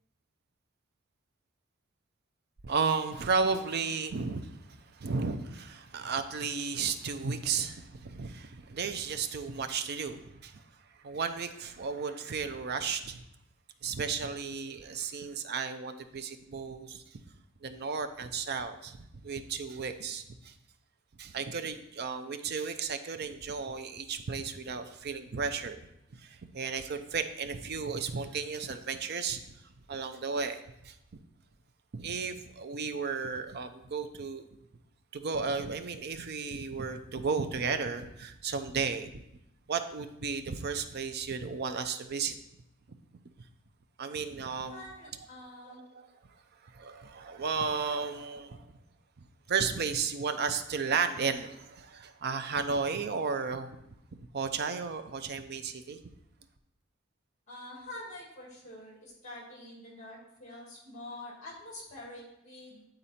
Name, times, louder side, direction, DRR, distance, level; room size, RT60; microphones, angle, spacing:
voice 1, 2.6-10.6 11.0-13.2 13.8-17.2 17.6-19.0 19.2-20.5 21.2-25.8 26.1-29.6 29.9-31.2 31.9-34.4 35.1-39.2 39.7-42.4 44.0-44.8 45.6-46.1 46.6-48.7 49.5-53.8 54.3-56.0, right 5 dB, 50° right, 9 dB, 0.5 m, -34 dB
voice 2, 44.7-45.8 57.5-62.8, left 1 dB, 35° left, -2 dB, 2.3 m, -46 dB
8.8 x 4.0 x 4.2 m, 0.82 s
head